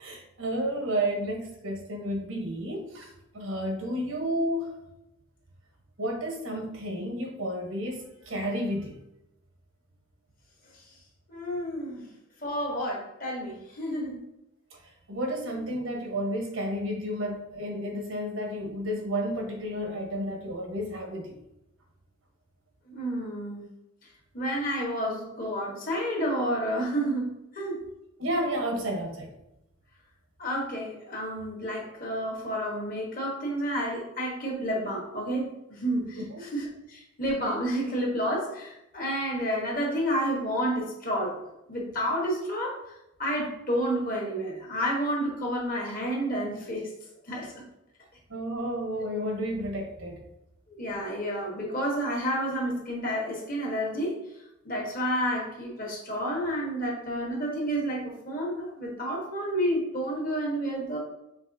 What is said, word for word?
Uh, my next question will be, uh, do you, what is something you always carry with you? Hmm. For what? Tell me. What is something that you always carry with you, but in, in the sense that you, there's one particular item that you always have with you? Hmm. When I was go outside or uh, Yeah, yeah, outside, outside. okay, um, like uh, for uh, makeup things, I I keep lip balm. Okay, lip balm like lip gloss. And another thing, I want a straw. Without a straw, I don't go anywhere. I want to cover my hand and face. That's all. Oh, you want to be protected. Yeah, yeah. Because I have some skin ty- skin allergy. That's why I keep a straw. And that uh, another thing is like a phone. Without phone, we don't go anywhere.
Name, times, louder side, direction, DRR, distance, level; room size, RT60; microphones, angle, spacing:
voice 1, 0.0-4.7 6.0-9.0 14.7-14.8 15.1-21.4 28.2-29.3 36.2-36.4 48.3-50.2, equal, 85° right, 2 dB, 1.0 m, -31 dB
voice 2, 11.3-12.1 12.4-14.2 22.9-23.6 24.3-27.8 30.4-36.2 36.5-42.8 43.2-46.9 47.3-47.6 49.1-49.2 50.7-54.2 54.6-61.0, equal, 45° left, -2 dB, 1.2 m, -30 dB
5.2 x 3.0 x 2.7 m, 0.85 s
head